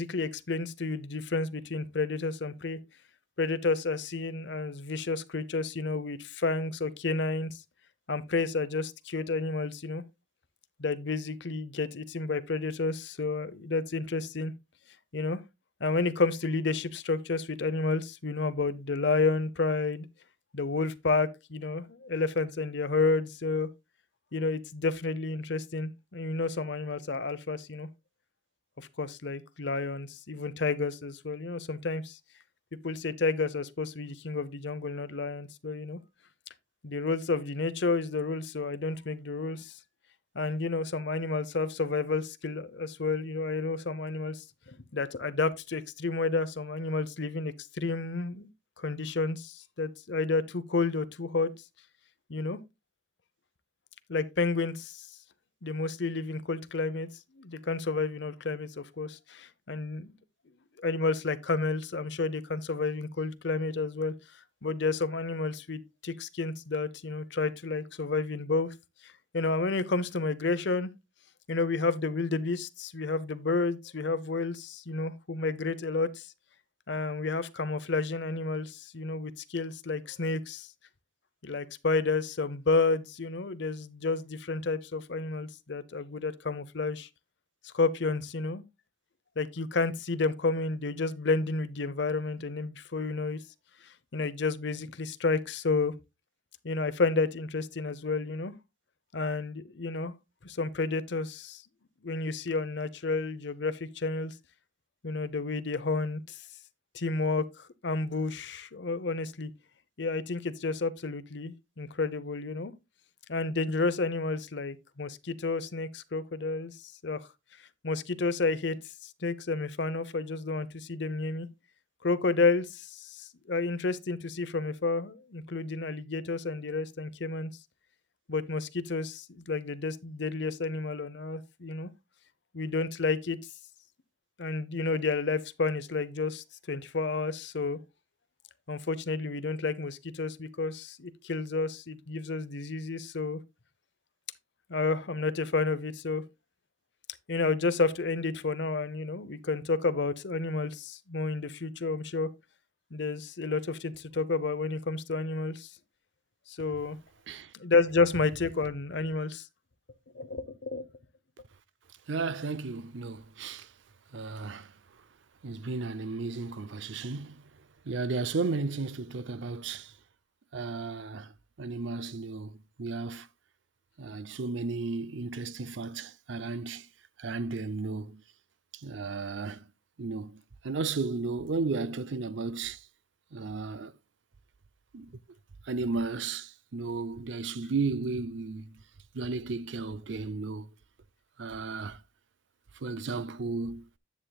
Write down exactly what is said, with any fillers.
basically explains to you the difference between predators and prey. Predators are seen as vicious creatures, you know, with fangs or canines, and preys are just cute animals, you know, that basically get eaten by predators. So uh, that's interesting, you know. And when it comes to leadership structures with animals, we know about the lion pride, the wolf pack, you know, elephants and their herds. So, you know, it's definitely interesting. And you know, some animals are alphas, you know, of course, like lions, even tigers as well. You know, sometimes people say tigers are supposed to be the king of the jungle, not lions, but you know, the rules of the nature is the rules, so I don't make the rules. And you know, some animals have survival skill as well. You know, I know some animals that adapt to extreme weather. Some animals live in extreme conditions that's either too cold or too hot, you know, like penguins. They mostly live in cold climates. They can't survive in all climates, of course. And animals like camels, I'm sure they can survive in cold climate as well. But there are some animals with thick skins that, you know, try to like survive in both. You know, when it comes to migration, you know, we have the wildebeests, we have the birds, we have whales, you know, who migrate a lot. Um, we have camouflaging animals, you know, with skills like snakes, like spiders, some birds, you know, there's just different types of animals that are good at camouflage. Scorpions, you know, like you can't see them coming, they just blend in with the environment, and then before you know it, you know, it just basically strikes. So you know, I find that interesting as well, you know. And you know, some predators, when you see on Natural Geographic channels, you know, the way they hunt, teamwork, ambush, ho- honestly, yeah, I think it's just absolutely incredible, you know. And dangerous animals like mosquitoes, snakes, crocodiles. Ugh. Mosquitoes I hate, snakes I'm a fan of, I just don't want to see them near me. Crocodiles are interesting to see from afar, including alligators and the rest, and caimans. But mosquitoes is like the des- deadliest animal on earth, you know. We don't like it. And, you know, their lifespan is like just twenty-four hours. So, unfortunately, we don't like mosquitoes because it kills us, it gives us diseases. So, uh, I'm not a fan of it. So, you know, I'll just have to end it for now. And, you know, we can talk about animals more in the future. I'm sure there's a lot of things to talk about when it comes to animals. So, that's just my take on animals. Yeah, thank you. No, uh, it's been an amazing conversation. Yeah, there are so many things to talk about. Uh, animals, you know, we have uh, so many interesting facts around around them. You know, uh, you know, and also, you know, when we are talking about uh, animals, you know, there should be a way we usually take care of them. You know, uh, for example.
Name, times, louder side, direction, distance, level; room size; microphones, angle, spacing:
voice 1, 0.0-2.8 3.4-7.6 8.1-10.0 10.8-14.5 15.1-15.4 15.8-20.1 20.5-23.7 24.3-27.9 28.8-32.2 32.8-36.0 36.8-39.8 40.3-48.5 48.8-51.5 52.3-52.6 54.1-55.1 55.6-57.1 57.3-60.1 60.8-64.1 64.6-68.7 69.0-70.9 71.5-76.3 76.9-80.7 81.4-87.1 87.6-88.6 89.4-93.4 94.1-95.9 96.6-98.5 99.1-100.1 100.4-101.6 102.0-104.3 105.0-106.4 106.9-109.5 110.0-112.7 113.3-116.8 117.0-117.3 117.8-121.5 122.0-127.5 128.3-131.9 132.5-133.4 134.4-137.8 138.7-143.4 144.7-146.2 147.3-152.3 152.9-155.7 156.5-157.0 157.5-159.5 160.1-160.8, left 3 dB, 65° left, 0.7 m, -30 dB
voice 2, 162.1-163.7 164.1-164.7 165.4-167.5 167.8-170.0 170.5-171.3 171.6-173.3 174.0-176.9 177.2-178.2 178.7-179.7 180.0-182.9 183.3-183.9 184.9-185.1 185.6-188.8 189.1-190.7 191.4-192.0 192.8-193.8, right 3 dB, 70° right, 0.6 m, -34 dB
10.0 x 8.3 x 2.3 m
head